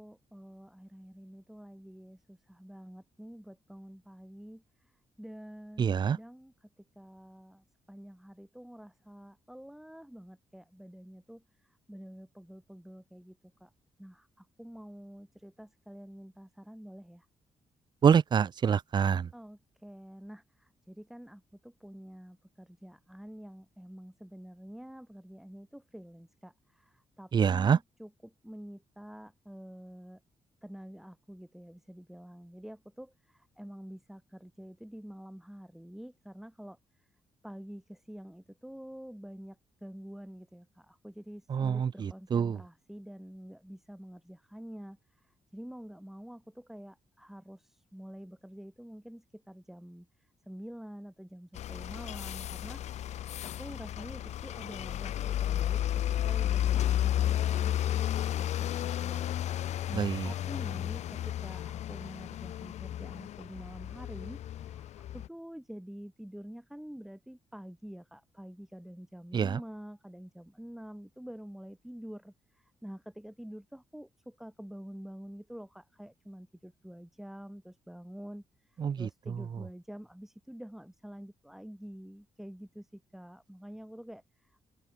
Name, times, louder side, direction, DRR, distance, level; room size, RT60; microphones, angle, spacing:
voice 1, 0.0-4.6 5.2-6.7 6.9-13.7 14.0-17.3 19.3-30.2 30.6-36.8 37.4-58.8 59.0-84.6, equal, 5° right, 6.8 m, -48 dB
voice 2, 5.8-6.2 18.0-19.3 27.3-27.8 41.5-42.6 60.0-60.2 69.3-69.6 78.8-79.0, right 7 dB, 40° right, 0.5 m, -25 dB
garbage truck exit, 51.6-65.3, left 12 dB, 75° left, 0.5 m, -33 dB
open air
cardioid pair, 130°, 12 cm